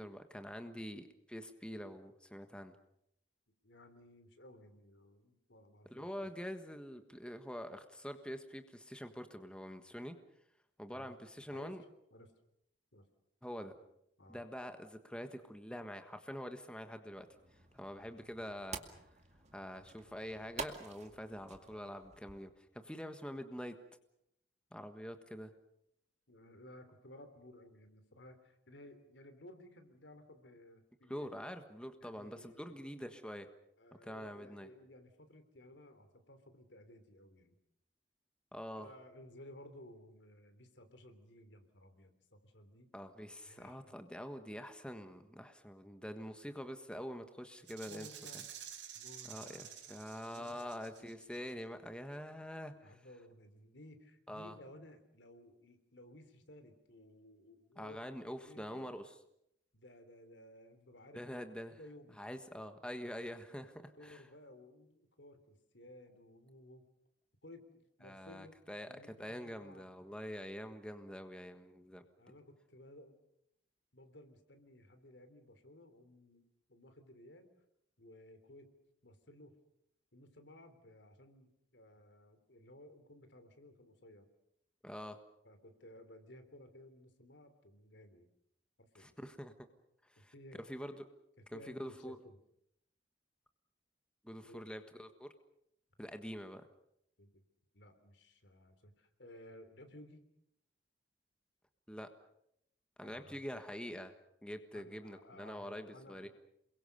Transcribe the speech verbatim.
بقى كان عندي بي اس بي لو سمعت عنه. يعني مش قوي يعني. اللي هو جهاز ال... هو اختصار بي اس بي، بلاي ستيشن بورتبل، هو من سوني، عبارة عن بلاي اه ستيشن عرفته، واحد. عرفته، عرفته. هو ده. ده اه. بقى ذكرياتي كلها معايا حرفيا، هو لسه معايا لحد دلوقتي. لما بحب كده اشوف اي حاجة بقوم فاتح على طول العب كام جيم. كان في لعبة اسمها ميد نايت، عربيات كده. لا كنت بلعب بلور قوي يعني الصراحه. يعني يعني بلور دي كان ليها علاقه ب بلور، ب- عارف بلور طبعا، بس يعني بلور جديدة شوية. لو كان على ميد نايت. يعني يعني فتره، يعني انا عصرتها في فتره اعدادي قوي يعني. اه. انا بالنسبه لي برضو بيس تلتاشر دي، يا نهار ابيض، بيس تلتاشر دي اه بس اه طب دي او دي احسن احسن ده الموسيقى، بس اول ما تخش كده الانترو كان. اه موت. يا اه تيسيري ما يا. اه دي دي اه لو انا لو لو بيس اشتغلت و- وفيها اغاني اوف، ده انا اقوم الاغنيه دي، ارقص. ده ده ده ببقى ده عارف انا ده كل ده يوم. عايز اه ايوه ايوه. كور بقى، وكور كريستيانو وكرة آه مارسيلو. كانت أي- كانت ايام جامده والله، ايام جامده اوي ايام زمان دي. انا كنت ب- بفضل مستني حد يلعبني برشلونة، واقوم واقوم واخد الريال وكرة مارسيلو في نص الملعب، عشان آه، اللي هو الجون بتاع برشلونة كان قصير، اه. فكنت بديها كرة كده من نص الملعب تقوم جاية جول حرفيا. كان في كان كان في في برضو كان كان في في لعبة جود اوف جلitchات فور. كده. جود اوف فور، لعبت جود اوف فور القديمه بقى. لا مش مش آه، لعبت يوجي. لا انا لعبت يوجي على الحقيقه، جبت انا جبنا كنا انا وقرايبي انا الصغيرين.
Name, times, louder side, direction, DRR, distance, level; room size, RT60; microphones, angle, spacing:
voice 1, 0.0-2.8 5.9-10.1 10.8-11.8 13.4-13.7 14.3-17.3 17.5-19.0 19.5-23.8 24.7-25.5 31.1-33.5 34.0-34.7 38.5-38.9 42.9-48.1 48.3-48.4 49.3-53.0 54.3-54.6 57.8-59.0 61.1-61.8 62.2-64.2 68.0-68.9 69.2-72.0 84.8-85.2 88.9-89.7 90.0-90.3 90.6-91.0 91.5-92.2 94.2-95.3 96.0-96.6 101.9-102.1 103.0-104.1 104.4-106.3, equal, 5° left, 7 dB, 1.4 m, -45 dB
voice 2, 3.6-6.1 10.9-11.1 11.5-11.8 12.1-12.3 12.9-13.1 14.2-14.4 26.3-31.3 32.0-32.8 33.8-37.6 38.8-42.9 43.5-44.0 47.9-48.5 49.0-50.7 51.0-51.1 51.3-51.6 52.7-58.0 58.4-58.9 59.7-61.5 61.8-62.2 63.5-66.9 67.4-68.5 68.8-69.9 72.2-73.2 73.9-77.5 78.0-78.7 79.0-79.6 80.1-84.3 85.4-88.3 88.8-89.1 90.2-90.9 91.4-92.4 94.4-94.7 97.2-97.4 97.7-100.2 103.0-103.4 104.7-106.3, left 1 dB, 75° left, 9 dB, 3.5 m, -57 dB
sound 1, 17.1-22.5, right 4 dB, 40° right, 2.2 m, -50 dB
Rattle (instrument), 47.7-51.5, right 9 dB, 75° right, 4.7 m, -51 dB
28.5 x 22.5 x 6.7 m, 0.76 s
head